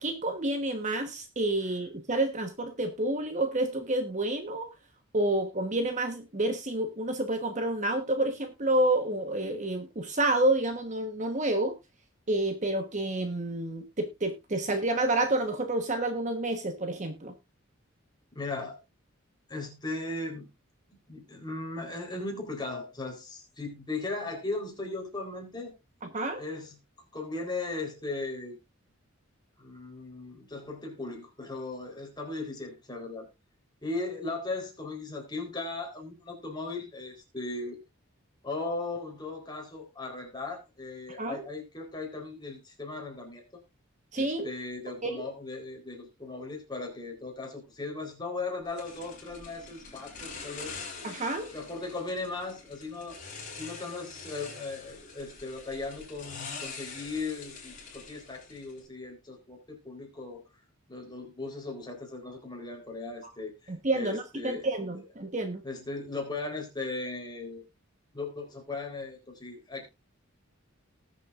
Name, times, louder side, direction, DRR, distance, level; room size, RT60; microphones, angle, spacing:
voice 1, 0.0-4.7 5.1-11.8 12.3-17.3 26.0-26.4 41.2-41.4 44.1-44.5 45.0-45.3 51.0-51.5 63.7-65.6, right 2 dB, 35° right, 6 dB, 1.2 m, -29 dB
voice 2, 18.3-18.8 19.5-20.5 20.9-25.7 26.4-26.8 27.1-28.6 29.6-33.3 33.8-37.8 38.4-43.4 44.2-50.8 51.5-53.2 53.5-60.4 60.9-63.5 63.9-64.7 65.6-67.6 68.1-69.9, left 3 dB, 20° left, 1 dB, 4.1 m, -37 dB
sound 1, 48.8-58.9, left 4 dB, 40° left, 4.9 m, -44 dB
19.5 x 7.5 x 2.5 m, 0.23 s
head